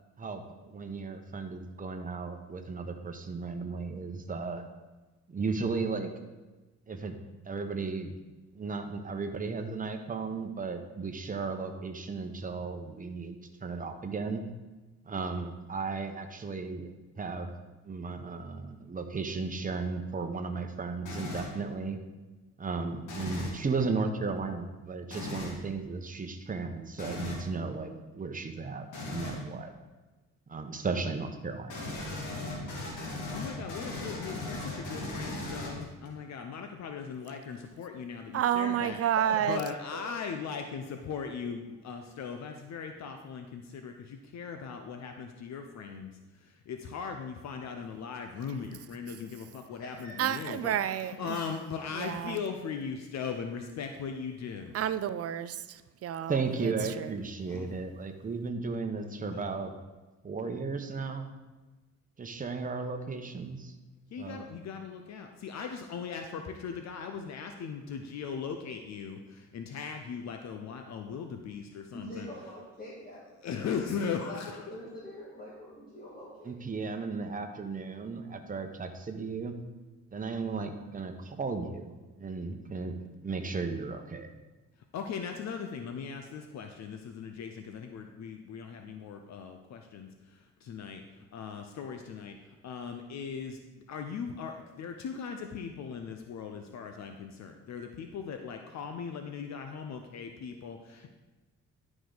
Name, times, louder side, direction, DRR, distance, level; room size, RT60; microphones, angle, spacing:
voice 1, 0.2-4.6 5.3-6.1 6.9-7.2 7.4-8.1 8.5-13.4 13.6-14.4 15.0-16.9 17.2-17.5 17.8-22.0 22.6-29.7 30.5-31.8 56.3-59.8 60.2-61.3 62.2-63.7 64.2-64.4 76.4-79.5 80.1-84.3, right 4 dB, 25° right, 5 dB, 1.0 m, -35 dB
sound 1, 21.1-21.6 23.0-23.6 25.1-25.6 27.0-27.5 28.9-29.4 31.7-36.1, left 2 dB, 80° left, 1.9 m, -38 dB
voice 2, 33.3-39.0 39.5-46.1 46.7-54.7 57.5-57.7 59.0-59.5 64.1-72.3 73.4-74.5 84.9-90.1 90.6-91.0 91.3-92.4 92.6-93.6 93.9-101.1, left 6 dB, 60° left, 5 dB, 0.7 m, -39 dB
voice 3, 38.3-39.6 50.2-51.5 51.9-52.4 54.7-56.4 56.6-56.7 57.0-57.1, right 10 dB, 50° right, 13 dB, 0.5 m, -30 dB
voice 4, 49.6-50.5 71.9-73.3 74.3-76.5, left 1 dB, 30° left, -7 dB, 2.0 m, -45 dB
11.0 x 4.9 x 4.0 m, 1.2 s
cardioid pair, 90°, 30 cm